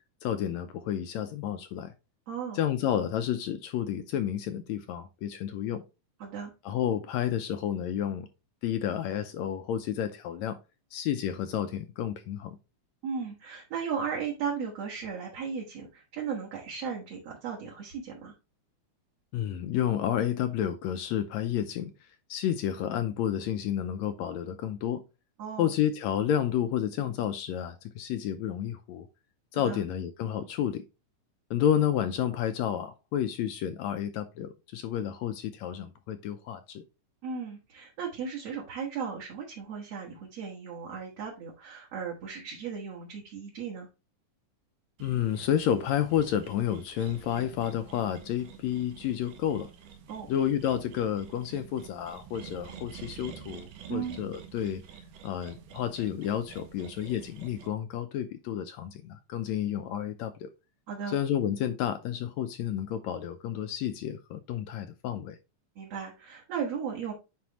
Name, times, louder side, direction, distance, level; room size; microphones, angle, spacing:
voice 1, 0.2-1.9 2.5-5.8 6.6-8.3 8.6-10.6 10.9-12.6 19.3-21.9 22.3-25.0 25.6-29.1 29.5-30.8 31.5-36.8 45.0-49.7 50.3-54.8 55.2-60.5 61.1-65.4, left 10 dB, 80° left, 1.7 m, -30 dB
voice 2, 2.3-2.6 6.2-6.5 13.0-18.3 25.4-25.7 29.6-29.8 37.2-43.9 50.1-50.3 53.9-54.2 60.9-61.2 65.8-67.1, right 6 dB, 55° right, 2.4 m, -36 dB
sound 1, 45.0-57.7, right 8 dB, 90° right, 2.6 m, -48 dB
9.4 x 4.2 x 3.0 m
omnidirectional pair, 3.6 m